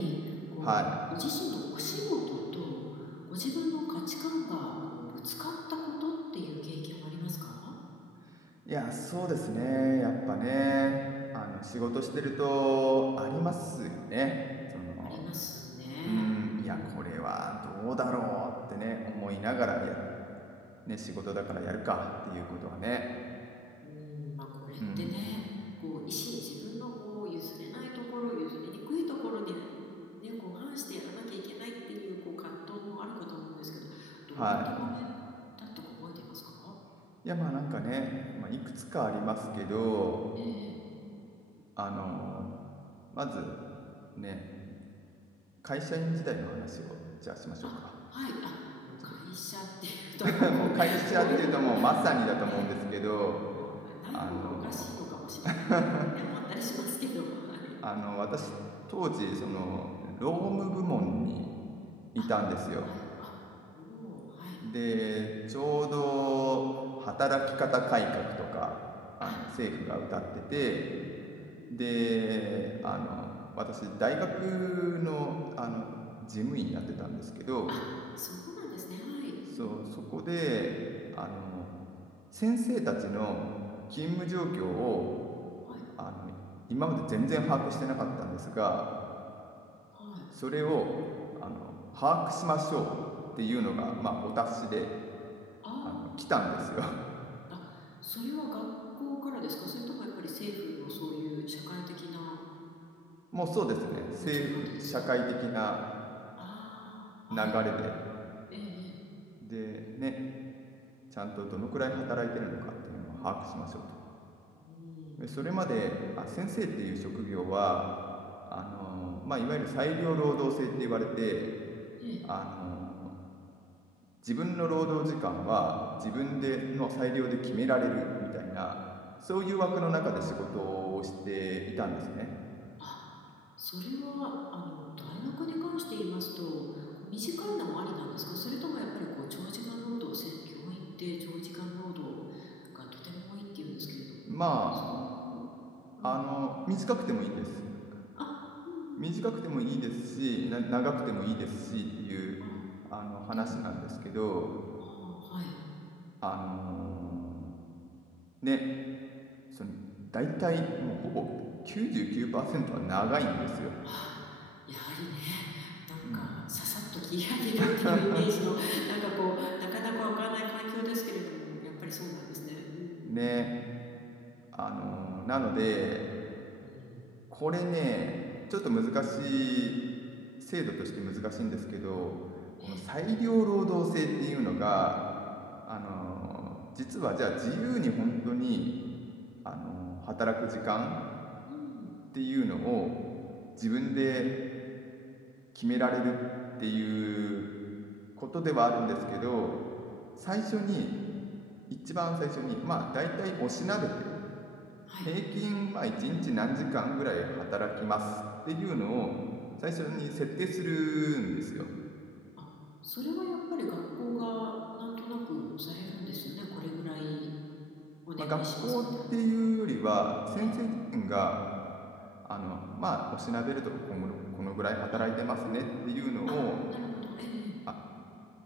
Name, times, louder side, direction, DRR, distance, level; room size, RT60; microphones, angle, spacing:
voice 1, 0.0-0.8 1.1-7.7 15.0-16.2 16.6-16.9 23.8-29.6 30.2-35.2 35.6-36.7 40.4-40.8 47.6-47.7 48.1-51.9 52.4-52.6 53.2-55.7 56.0-57.8 58.4-58.5 62.2-62.3 62.8-63.3 63.7-64.6 69.2-69.4 70.5-71.7 77.7-77.8 78.2-79.7 85.6-85.8 89.9-90.2 95.6-96.3 96.6-96.7 97.5-98.7 99.0-102.4 104.1-105.3 106.4-107.5 108.5-109.0 113.1-113.3 114.6-115.3 122.0-122.2 129.6-130.4 132.8-133.0 133.6-144.3 144.7-145.4 146.0-146.2 148.2-148.3 148.6-149.2 152.4-152.6 153.3-153.6 154.8-155.6 163.8-173.4 176.6-177.0 182.6-182.8 191.5-191.9 200.2-200.6 204.9-205.1 209.7-210.1 212.3-212.5 212.8-217.3 218.1-219.0 220.4-220.5 224.9-225.0 225.4-225.8 226.3-226.4 226.7-227.5, left 2 dB, 40° left, -3 dB, 1.9 m, -38 dB
voice 2, 8.7-11.1 11.3-14.4 14.7-15.2 16.1-20.0 20.9-23.1 24.8-25.1 34.3-34.7 37.2-38.6 38.9-40.2 41.8-42.5 43.1-43.6 44.1-44.4 45.6-46.9 47.2-47.7 49.0-49.1 50.2-53.7 54.1-55.0 55.4-56.1 57.8-58.5 58.9-61.5 62.1-62.9 64.6-66.7 67.0-68.8 69.2-70.9 71.7-73.3 73.5-75.9 76.2-77.7 79.6-80.7 81.1-81.7 82.3-83.5 83.9-85.1 86.0-86.3 86.7-88.9 90.3-90.9 91.4-93.0 93.4-94.9 95.8-97.0 103.3-105.8 107.3-107.9 109.4-110.2 111.1-113.8 115.2-117.9 118.5-121.5 122.3-123.1 124.2-128.8 129.2-132.3 144.3-144.8 146.0-147.6 149.0-152.4 152.9-154.5 156.2-157.5 158.4-158.6 159.5-159.8 160.1-161.3 161.6-163.8 166.0-166.3 167.6-168.3 173.0-173.5 174.5-176.0 177.3-178.1 178.5-179.8 180.5-182.1 182.6-185.0 185.7-188.7 189.4-191.0 192.1-192.9 193.6-194.3 195.5-196.2 196.6-197.5 198.2-199.6 200.2-200.9 201.7-204.2 205.0-208.2 208.5-209.1 209.6-211.7 218.2-221.4 222.3-226.6 227.7-227.8, right 2 dB, 20° right, 4 dB, 1.1 m, -32 dB
13.5 x 7.5 x 4.8 m, 2.9 s
cardioid pair, 110°, 17 cm